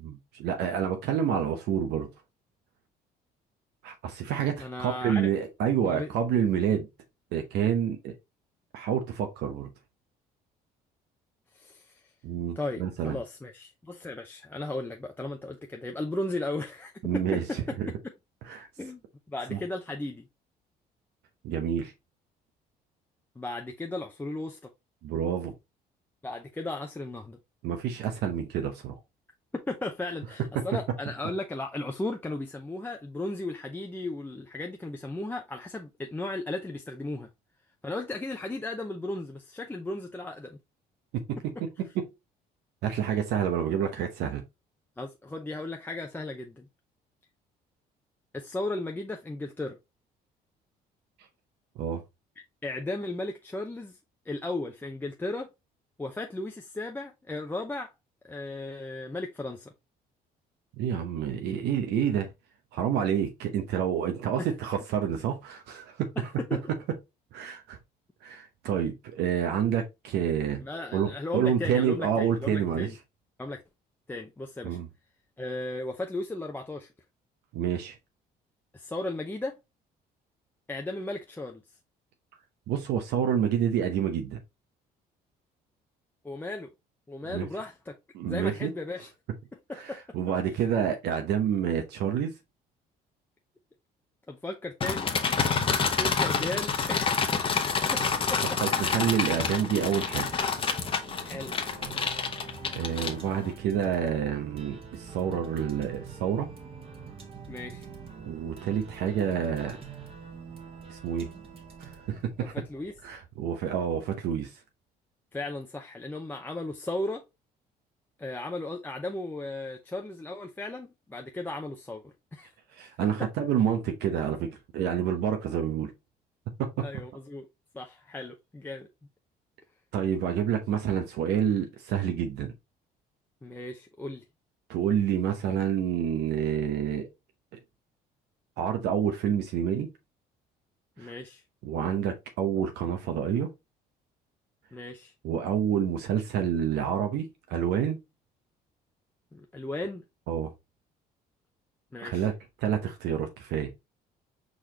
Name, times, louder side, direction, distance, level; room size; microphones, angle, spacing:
voice 1, 0.0-2.1 3.8-6.9 7.3-8.2 8.7-9.7 12.2-13.2 17.0-17.9 18.5-18.7 19.5-19.6 21.4-21.9 25.0-25.5 27.6-29.0 41.1-41.5 42.0-42.1 42.8-44.4 51.8-52.0 60.8-62.3 62.7-66.1 67.3-67.8 68.2-70.6 70.9-72.9 74.6-74.9 77.5-78.0 82.7-84.4 87.3-87.5 88.1-88.7 89.8-92.3 98.6-100.3 102.7-106.5 108.2-109.8 110.9-111.3 111.8-112.5 113.0-114.5 122.8-125.9 126.6-126.7 129.9-132.5 134.7-137.1 138.6-139.9 141.0-141.1 141.6-143.5 145.2-148.0 150.3-150.5 152.0-152.3 152.6-153.7, right 8 dB, 80° right, 0.8 m, -28 dB
voice 2, 4.6-5.3 5.8-6.1 11.5-12.0 12.6-17.6 18.8-19.0 19.3-20.3 23.4-24.6 26.2-27.4 29.7-37.3 37.8-40.6 45.0-46.7 48.3-49.8 52.6-54.0 54.3-55.5 56.0-57.9 58.2-59.7 64.4-64.5 66.2-66.6 70.6-72.9 73.4-73.6 74.1-74.8 75.4-76.9 78.7-79.6 80.7-81.6 86.2-86.7 87.1-87.9 88.3-89.1 89.7-90.0 94.3-95.1 95.7-97.3 97.5-97.7 97.9-98.9 101.2-101.5 107.5-107.9 112.5-112.9 115.3-117.2 118.2-122.5 123.0-123.1 126.8-127.5 127.7-128.9 133.4-134.2 141.0-141.4 144.7-145.1 149.3-150.0 151.9-152.3, left 2 dB, 10° left, 0.6 m, -36 dB
sound 1, 94.8-103.5, left 5 dB, 30° left, 0.9 m, -28 dB
sound 2, 97.9-113.2, right 6 dB, 35° right, 1.4 m, -45 dB
4.8 x 3.9 x 2.8 m
cardioid pair, 110°, 17 cm